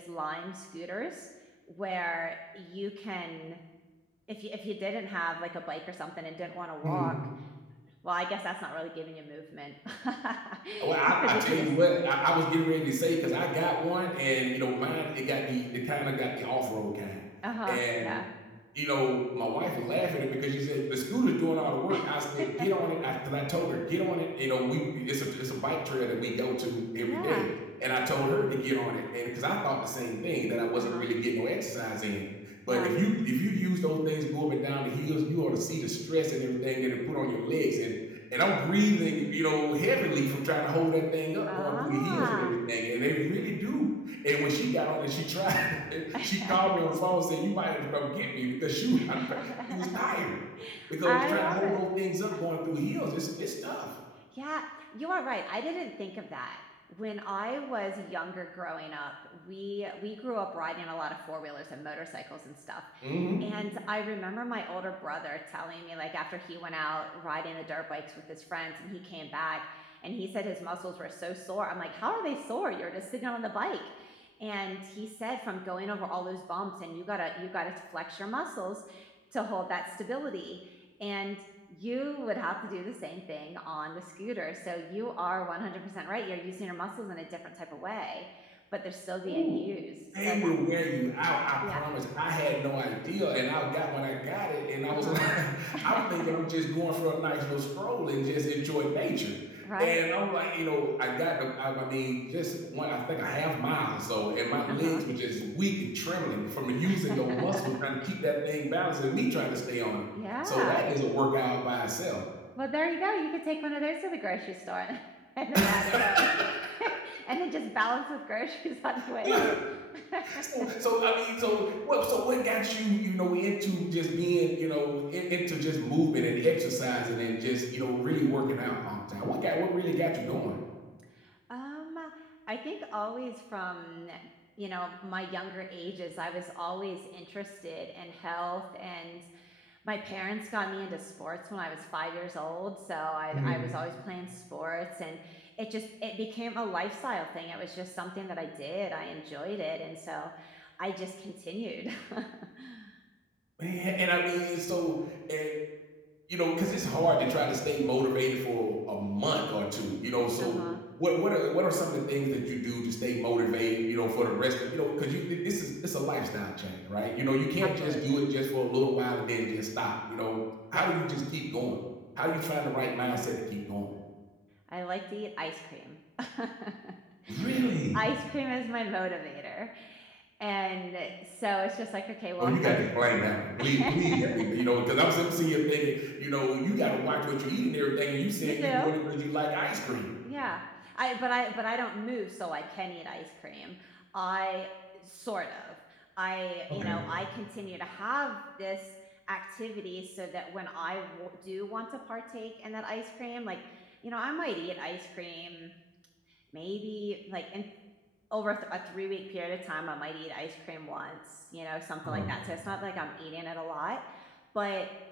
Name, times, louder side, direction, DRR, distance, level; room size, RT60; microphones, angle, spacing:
voice 1, 0.0-3.6 4.3-7.1 8.0-11.7 17.4-18.3 21.9-22.1 22.4-22.7 23.5-23.7 27.0-27.5 30.8-31.1 32.7-32.9 41.5-42.5 46.1-46.9 49.0-50.0 50.6-51.8 52.3-52.5 54.1-56.6 56.9-81.4 81.7-90.0 90.3-90.5 91.6-91.9 94.9-95.2 95.7-96.3 99.6-100.0 104.7-105.0 106.8-107.7 108.0-108.2 110.1-110.9 112.6-115.0 115.4-116.3 116.8-119.6 119.9-120.4 121.5-121.6 131.1-134.2 134.6-153.0 160.4-160.8 167.6-168.2 170.7-170.9 174.7-176.9 177.2-182.8 183.6-184.2 188.4-188.9 190.2-194.7 194.9-198.8 199.0-205.7 206.3-207.6 208.3-211.2 211.5-214.9, right 1 dB, 5° right, 2 dB, 0.4 m, -37 dB
voice 2, 10.8-17.2 17.7-18.1 18.7-27.4 27.8-49.2 49.7-50.3 50.9-54.0 63.0-63.4 89.2-89.6 90.1-110.0 110.4-112.2 115.5-116.8 119.2-119.5 120.2-130.6 143.3-143.6 153.6-155.5 156.3-160.6 161.0-170.4 170.7-171.8 172.2-173.9 177.3-178.0 182.4-190.1 196.8-197.0 212.0-212.3, right 1 dB, 25° right, 0 dB, 1.6 m, -30 dB
12.5 x 5.5 x 4.2 m, 1.3 s
head